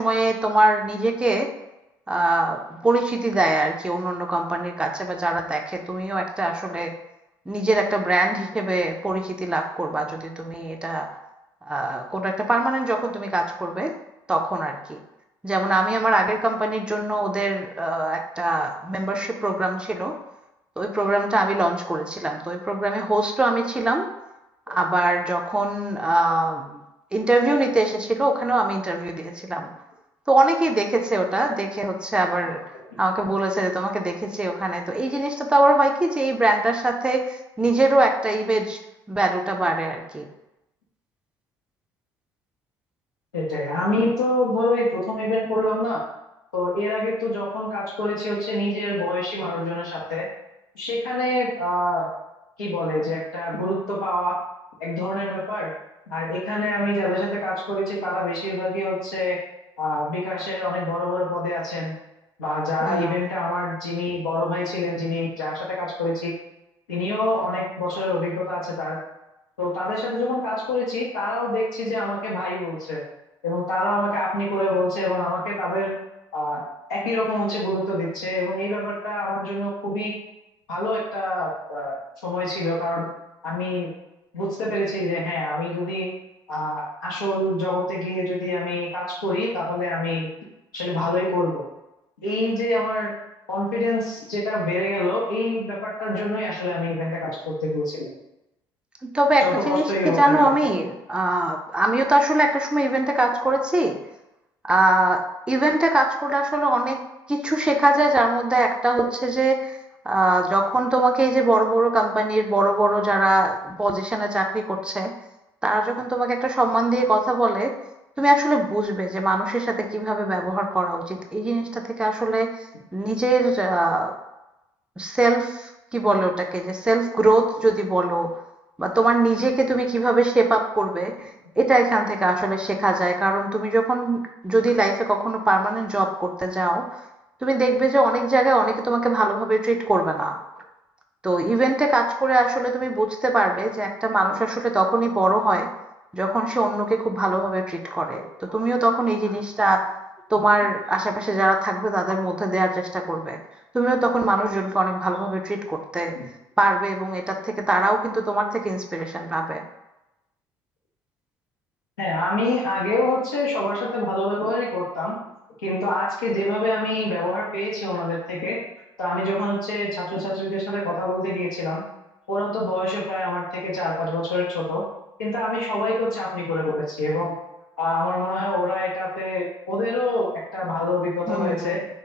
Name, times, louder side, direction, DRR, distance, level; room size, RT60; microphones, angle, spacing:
voice 1, 0.0-1.5 2.1-6.9 7.5-11.1 11.7-13.9 14.3-15.0 15.4-20.1 20.8-24.1 24.7-26.8 27.1-29.7 30.3-32.6 33.0-38.8 39.1-40.3 62.9-63.2 99.0-104.0 104.7-105.2 105.5-107.0 107.3-109.8 110.0-115.1 115.6-117.7 118.2-122.5 122.9-124.1 125.0-128.3 128.8-131.3 131.6-136.9 137.4-140.4 141.2-145.7 146.1-148.2 148.5-149.9 150.3-153.4 153.7-156.1 156.6-159.6 181.3-181.7, right 2 dB, 10° right, 2 dB, 0.5 m, -22 dB
voice 2, 43.3-46.0 46.5-50.3 50.7-52.1 52.6-54.3 54.8-55.7 56.1-59.4 59.8-61.9 62.4-66.3 66.9-69.0 69.6-73.0 73.4-75.9 76.3-76.6 76.9-80.2 80.7-83.1 83.4-83.9 84.3-86.1 86.5-90.3 90.7-91.6 92.2-93.1 93.5-98.1 99.4-100.5 148.5-148.6 156.1-156.2 162.0-165.2 165.6-168.6 169.0-171.8 172.3-174.8 175.2-177.3 177.8-181.8, left 1 dB, 75° left, -9 dB, 0.7 m, -26 dB
3.7 x 2.2 x 3.0 m, 0.93 s
figure-of-eight pair, 50°, 12 cm